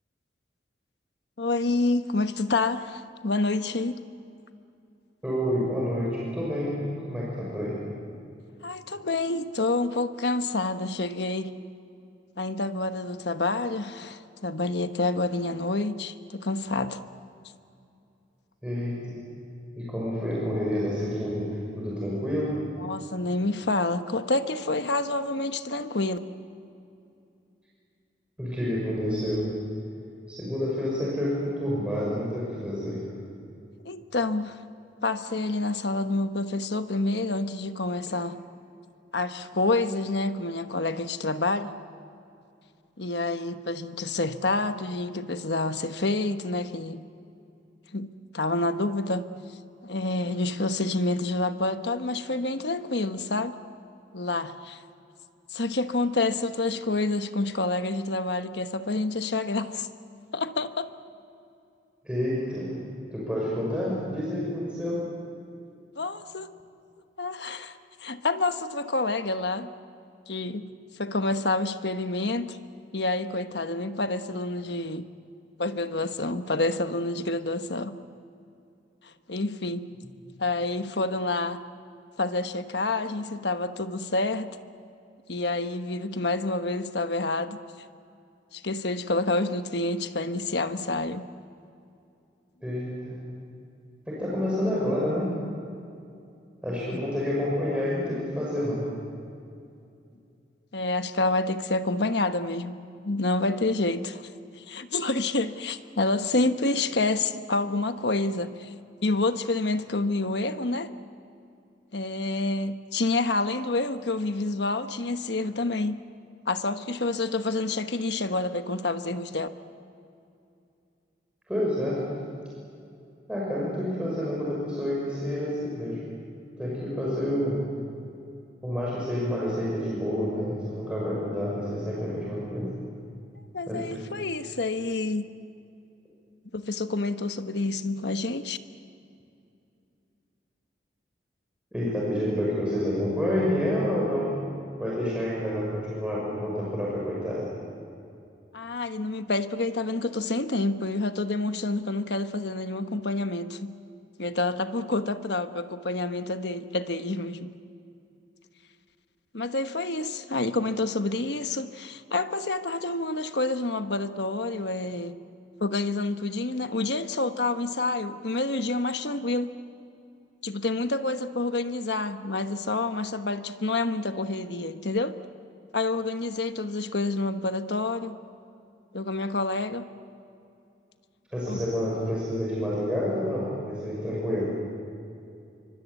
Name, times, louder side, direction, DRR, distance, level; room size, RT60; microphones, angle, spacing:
voice 1, 1.4-4.0 8.6-11.5 12.4-17.0 22.8-26.2 33.8-34.6 35.0-38.4 39.1-41.8 43.0-47.0 47.9-49.3 49.8-53.5 54.1-54.8 55.5-59.9 60.3-60.9 66.0-66.5 67.2-69.7 70.3-70.7 71.0-72.6 72.9-75.1 75.6-78.0 79.0-79.9 80.4-81.6 82.2-84.6 85.3-87.6 88.5-91.2 96.8-97.0 100.7-102.8 103.0-104.3 104.5-108.7 109.0-110.9 111.9-116.0 116.5-119.5 133.5-135.2 136.5-138.6 148.5-153.7 154.2-157.5 159.3-165.1 165.6-169.5 170.4-175.1 175.7-178.2 178.9-179.9 181.5-181.6, left 2 dB, 65° left, 9 dB, 1.2 m, -28 dB
voice 2, 5.2-6.8 7.0-7.8 18.6-19.2 19.7-21.5 21.7-22.5 28.4-29.5 30.3-33.0 62.0-62.7 63.1-65.0 92.6-93.2 94.1-95.3 96.6-98.9 121.5-122.1 123.3-126.0 126.6-127.7 128.6-132.7 133.7-133.9 141.7-144.3 144.8-147.5 181.3-184.5, equal, 5° right, -6 dB, 6.1 m, -28 dB
29.0 x 25.0 x 8.3 m, 2.5 s
head